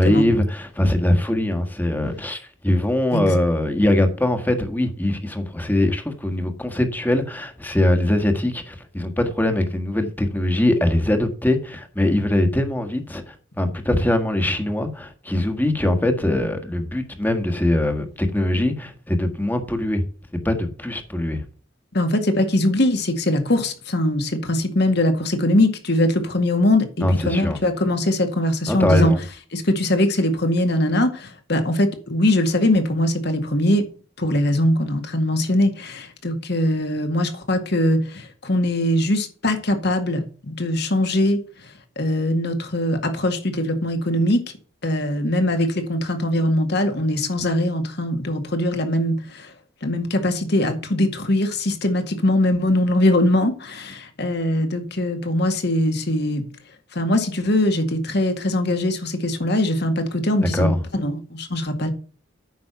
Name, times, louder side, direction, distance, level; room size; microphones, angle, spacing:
voice 1, 0.0-20.0 20.4-21.5 27.0-27.6 28.7-29.2 60.5-60.8, left 1 dB, 10° left, 1.5 m, -22 dB
voice 2, 21.9-29.1 29.5-33.9 34.2-41.4 42.0-44.4 44.8-49.5 49.8-56.4 56.9-61.9, left 1 dB, 55° left, 2.0 m, -21 dB
9.4 x 6.1 x 5.7 m
head